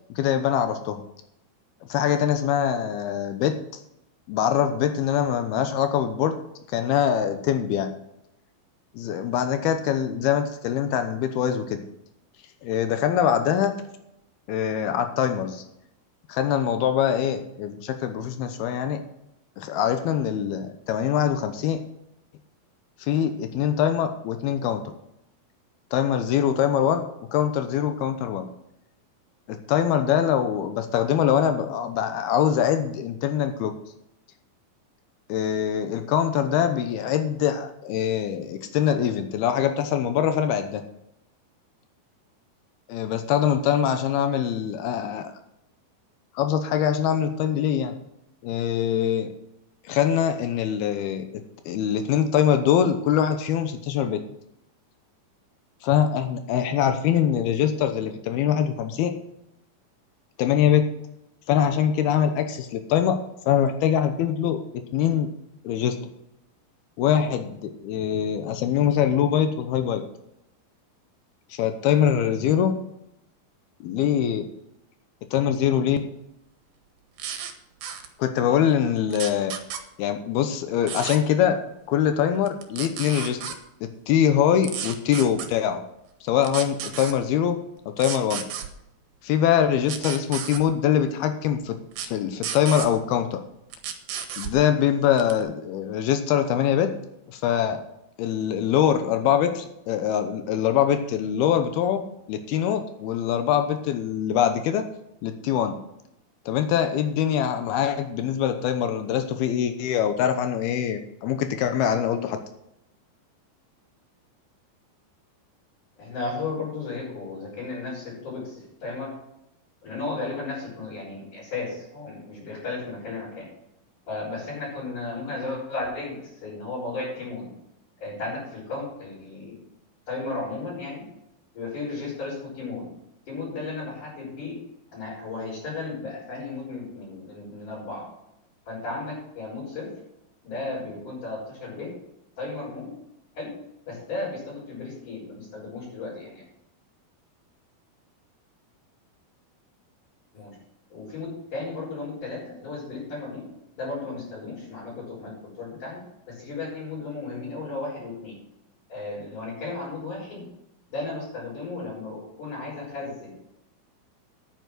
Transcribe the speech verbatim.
كده يبقى انا عرفته. في حاجه تانية اسمها بت، بعرف بت ان انا ما- ملهاش علاقه بالبورت، كانها تمب يعني. ز- بعد كده اتكل- زي ما انت اتكلمت عن البيت وايز وكده. إيه، دخلنا بعدها إيه، على التايمرز. خدنا الموضوع بقى ايه بشكل بروفيشنال شويه يعني. خ- عرفنا ان ال ثمانين واحد وخمسين في اتنين تايمر واتنين كاونتر، تايمر زيرو وتايمر واحد وكاونتر زيرو وكاونتر واحد. التايمر ده لو بستخدمه لو انا ب- ب- عاوز اعد انترنال كلوكس. الكاونتر ده بيعد اكسترنال ايفنت، لو حاجه بتحصل من بره فانا بعدها. آه، بستخدم التايمر عشان اعمل آه، ابسط حاجه عشان اعمل التايم ديلي يعني. آه، خدنا ان الاثنين تايمر دول كل واحد فيهم ستاشر بت. فاحنا احنا عارفين ان الريجسترز اللي في ثمانين واحد وخمسين ثمانية بت. فانا عشان كده اعمل اكسس للتايمر فانا محتاج احدد له اتنين ريجستر، واحد آه، اسميه مثلا اللو بايت والهاي بايت. فالتايمر زيرو ليه التايمر زيرو ليه كنت بقول ان ال- يعني بص آه، عشان كده كل تايمر ليه اتنين ريجستر، التي هاي والتي لو بتاعه، سواء هاي تايمر زيرو او تايمر واحد. في بقى ريجستر اسمه تي مود، ده اللي بيتحكم في في, في التايمر او الكاونتر. ده بيبقى ريجستر ثمانية بت، فاللور أربعة بت، ال أربعة بت اللور بتوعه للتي نود، وال أربعة بت اللي بعد كده للتي واحد. طب انت ايه الدنيا معاك بالنسبه للتايمر؟ درسته فيه ايه او تعرف عنه ايه؟ ممكن تكمل على اللي انا قلته حتى. احنا يعتبر برضه زيكم ذاكرين نفس التوبكس في التايمر، لان هو غالبا نفس الكون- يعني اساس هو مش بيختلف من مكان لمكان. آه، بس احنا كنا ممكن ازود عليك بس ان هو موضوع التي مود. آه، انت عندك في الكاونت التايمر عموما يعني بيبقى فيه ريجستر اسمه تي مود. التي مود ده اللي انا بحدد بيه انا هو هيشتغل ب- في انهي مود من من من, من اربعه. فانت عندك مود صفر، ده بيكون تلتاشر بت تايمر مود. حلو. بس ده بيستخدم في البري سكيل، ما بنستخدموش دلوقتي يعني. ماشي. وفي مود تاني برضو اللي هو مود ثلاثة اللي هو سبليت تايمر مود. ده برضو ما بنستخدموش مع مايكرو مايكرو كنترول بتاعنا. بس في بقى اتنين مود اللي هم مهمين قوي اللي هو واحد واثنين. آه لو هنتكلم عن مود واحد، ده انا بستخدمه لما بكون عايز اخزن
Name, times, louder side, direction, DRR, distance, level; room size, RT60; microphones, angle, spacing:
voice 1, 0.2-1.0 1.9-3.5 4.3-6.3 6.7-7.9 8.9-11.8 12.6-13.7 14.5-15.6 16.3-19.0 19.6-21.8 23.0-24.9 25.9-27.0 27.3-28.5 29.5-33.7 35.3-40.8 42.9-45.3 46.4-47.9 48.4-49.3 49.9-51.3 51.7-54.2 55.8-59.1 60.4-60.8 61.5-63.2 63.5-64.6 64.9-65.3 65.6-66.0 67.0-70.1 71.5-72.7 73.8-74.5 75.3-76.0 78.2-79.5 80.0-81.6 81.9-83.5 83.8-85.8 86.2-87.6 88.0-88.4 89.2-91.8 92.0-93.4 94.4-96.9 97.3-97.8 98.2-102.0 102.3-104.8 105.2-105.8 106.5-112.4, left 9 dB, 80° left, 7 dB, 2.8 m, -23 dB
sound 1, 77.2-77.5 77.8-78.1 79.1-79.8 80.9-81.2 82.5-83.6 84.6-85.5 86.4-87.1 88.0-88.7 89.9-90.6 91.9-92.1 92.4-92.9 93.7-94.5 95.2-95.4, right 8 dB, 75° right, 3.0 m, -33 dB
voice 2, 116.0-119.1 119.8-123.4 124.1-126.1 126.4-127.5 128.0-129.5 130.1-131.0 131.5-132.8 133.3-134.5 134.9-138.0 138.7-139.9 140.4-141.9 142.4-142.9 143.3-143.5 143.8-146.4 150.3-150.5 150.9-153.4 153.7-155.3 155.6-156.0 156.3-158.3 158.9-160.4 160.9-163.3, left 3 dB, 55° left, -10 dB, 7.7 m, -34 dB
10.5 x 9.3 x 6.2 m, 0.81 s
omnidirectional pair, 4.4 m